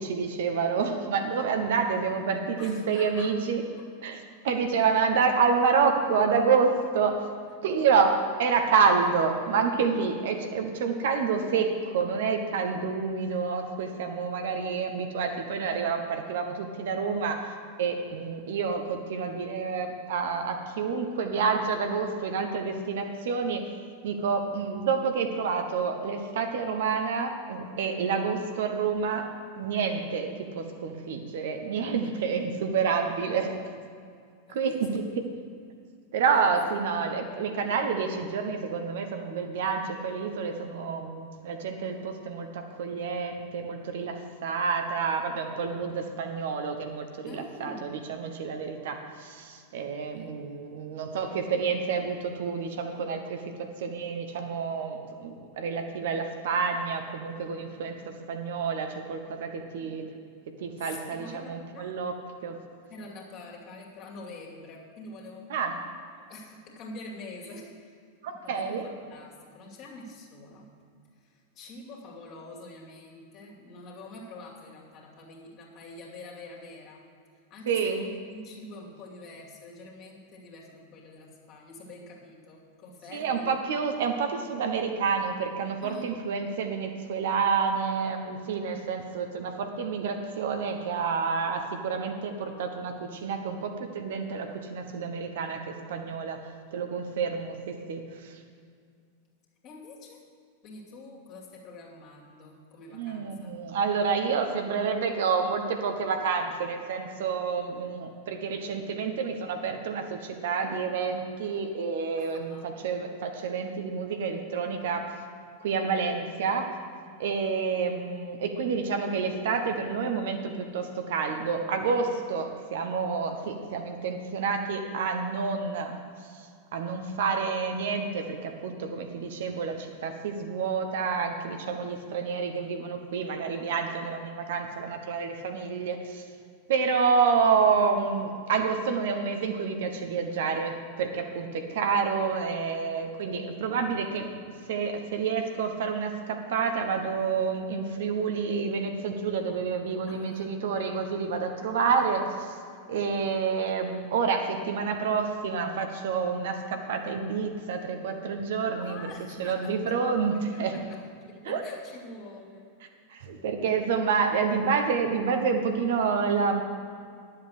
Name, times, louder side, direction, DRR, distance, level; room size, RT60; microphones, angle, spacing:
voice 1, 0.0-3.6 4.0-7.2 7.6-23.7 24.0-29.3 29.6-33.5 34.5-35.2 36.1-60.0 60.6-62.1 62.4-62.6 65.5-65.7 68.2-68.8 77.7-78.1 83.1-96.5 96.7-98.4 102.9-115.1 115.6-116.6 117.2-125.9 126.3-126.4 126.7-136.2 136.7-144.3 144.7-152.5 152.9-159.1 159.4-160.3 160.6-160.7 161.4-161.6 163.1-166.6, right 5 dB, 55° right, 6 dB, 1.0 m, -28 dB
voice 2, 2.6-3.3 3.8-3.9 34.5-34.8 36.5-36.6 47.2-48.0 50.1-50.3 60.8-62.0 62.9-65.9 66.2-67.9 68.3-70.7 71.2-77.0 77.5-83.5 85.8-86.1 99.6-100.2 100.6-103.5 104.1-104.6 112.2-112.7 144.0-144.4 144.7-144.9 150.1-150.6 158.8-159.9 160.3-161.0 161.3-162.7 163.3-163.5, left 2 dB, 40° left, -2 dB, 2.5 m, -46 dB
10.5 x 7.6 x 6.6 m, 2.2 s
figure-of-eight pair, 90°, 0 cm